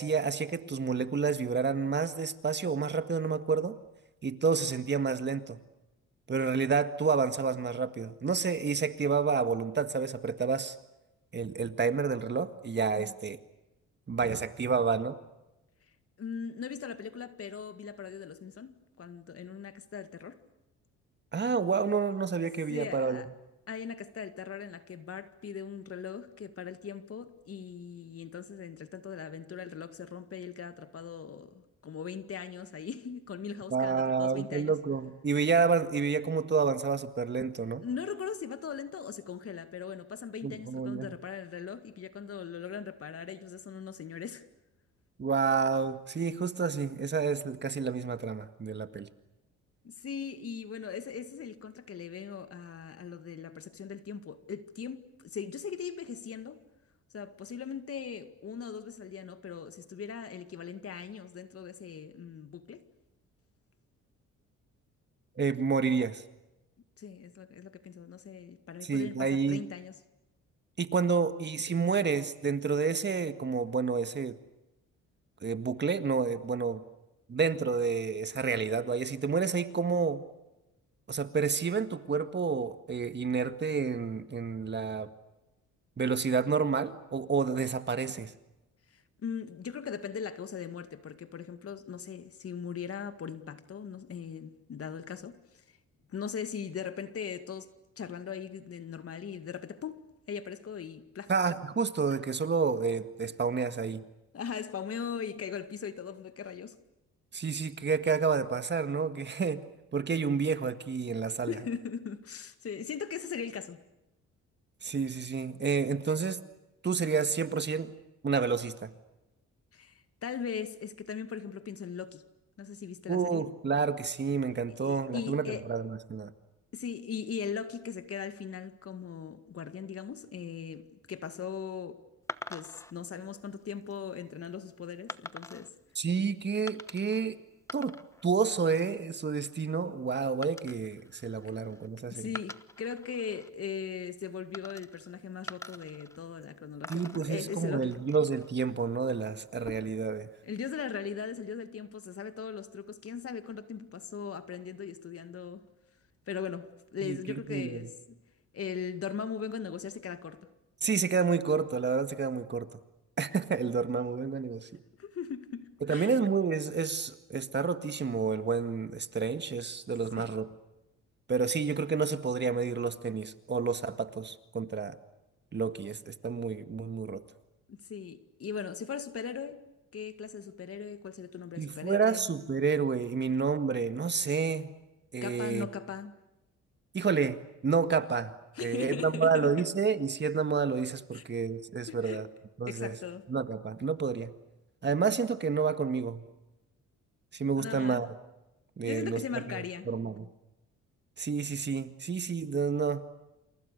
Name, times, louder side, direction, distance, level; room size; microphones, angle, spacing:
voice 1, 0.0-3.8 4.2-5.6 6.3-10.8 11.3-13.4 14.1-15.2 21.3-23.2 33.7-37.8 40.4-41.1 45.2-49.1 65.4-66.2 68.8-69.6 70.8-74.4 75.4-76.8 77.3-80.2 81.1-85.1 86.0-88.3 101.3-104.0 107.3-109.6 109.9-111.6 114.8-116.5 116.8-117.9 118.2-118.9 123.1-126.3 136.0-137.4 137.7-138.0 138.2-142.3 146.9-150.3 157.0-157.9 160.8-162.8 163.2-164.7 165.8-170.5 171.3-175.0 175.5-177.2 181.6-184.7 185.1-185.7 186.9-188.3 188.6-192.3 192.6-193.0 193.3-194.3 194.8-196.2 197.3-198.1 198.8-200.3 201.2-203.1, right 5 dB, 35° right, 1.8 m, -29 dB
voice 2, 16.2-20.4 22.7-23.3 23.7-34.7 37.8-44.4 49.8-56.6 57.1-62.8 67.0-69.9 88.9-95.4 96.1-101.3 104.3-106.8 111.5-113.8 119.7-122.2 122.6-123.5 124.8-125.7 126.7-132.0 132.5-135.7 142.1-147.9 150.4-155.7 156.3-158.2 158.5-160.5 165.0-166.2 170.1-170.3 177.7-179.6 179.9-182.4 185.2-186.2 188.6-189.7 191.1-191.2 191.9-192.2 192.7-193.3 197.6-198.1 198.8-199.9, left 7 dB, 50° left, 2.1 m, -39 dB
sound 1, 132.3-132.9 133.6-134.0 135.1-135.7 136.7-137.2 137.5-138.3 138.5-139.0 140.4-141.9 142.3-143.5 144.5-145.1 145.5-146.5 146.8-148.5 149.5-150.1, left 2 dB, 10° left, 1.1 m, -45 dB
28.5 x 28.0 x 6.8 m
cardioid pair, 90°, 30 cm